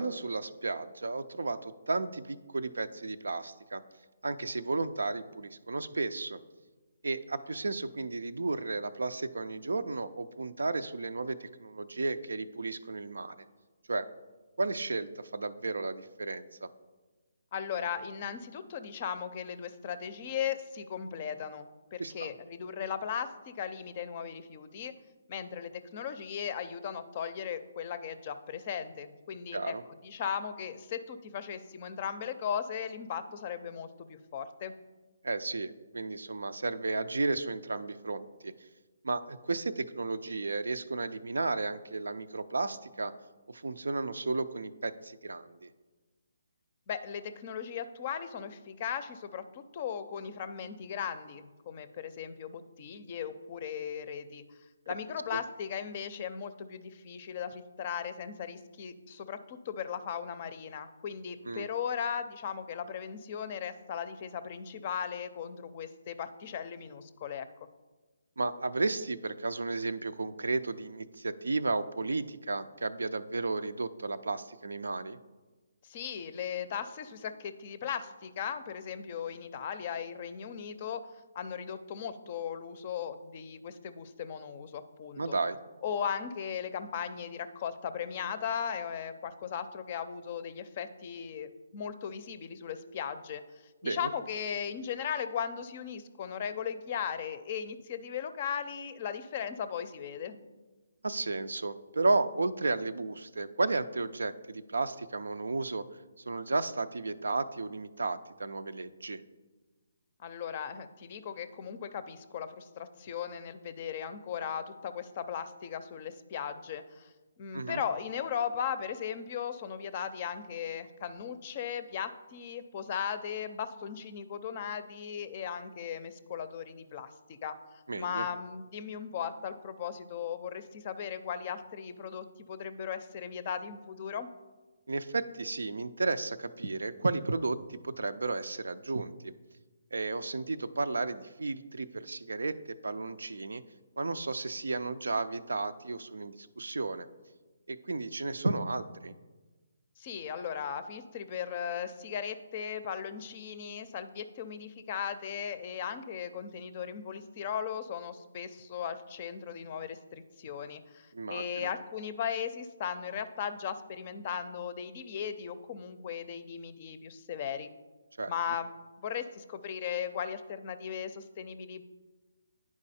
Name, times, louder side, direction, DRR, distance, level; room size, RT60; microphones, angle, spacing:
voice 1, 0.0-3.8 4.2-6.4 7.0-13.4 13.9-14.1 14.6-16.7 22.0-22.3 29.5-29.8 35.2-38.5 39.0-43.1 43.5-45.7 55.3-55.4 61.5-61.7 68.4-75.2 85.1-85.6 93.8-94.1 101.0-105.8 106.3-109.2 117.5-117.8 127.9-128.3 134.9-139.3 139.9-143.6 144.0-147.1 147.7-149.1 161.1-161.7 168.2-168.3, right 3 dB, 85° right, 13 dB, 0.4 m, -33 dB
voice 2, 17.5-24.9 25.3-29.7 30.0-34.7 46.9-54.4 54.9-67.5 75.8-81.0 81.3-85.4 85.8-93.4 93.8-100.4 110.2-117.1 117.4-127.6 128.0-134.3 150.0-167.7 168.3-171.8, left 8 dB, 35° left, 12 dB, 0.5 m, -37 dB
9.8 x 4.8 x 4.2 m, 1.2 s
hypercardioid pair, 155°, 0 cm